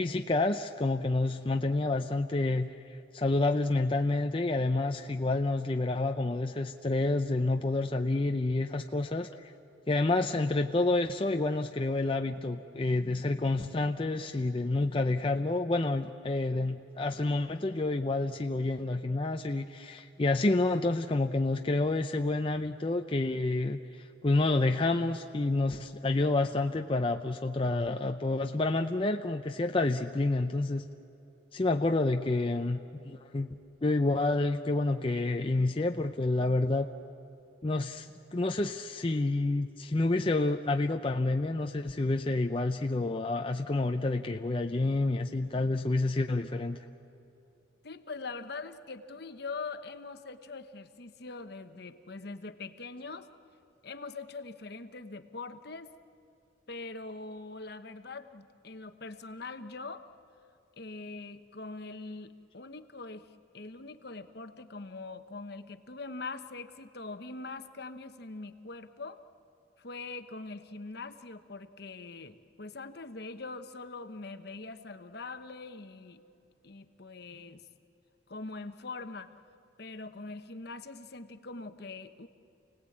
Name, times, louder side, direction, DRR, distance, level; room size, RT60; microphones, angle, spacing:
voice 1, 0.0-9.5 9.9-30.8 31.5-32.8 33.0-33.5 33.8-36.9 37.6-46.8, left 2 dB, 25° left, 5 dB, 0.5 m, -29 dB
voice 2, 47.8-53.3 53.8-55.9 56.7-60.0 60.8-63.3 63.5-69.2 69.8-76.2 76.6-77.6 78.3-79.3 79.8-82.3, left 3 dB, 55° left, 9 dB, 1.0 m, -42 dB
29.0 x 18.5 x 8.6 m, 2.9 s
head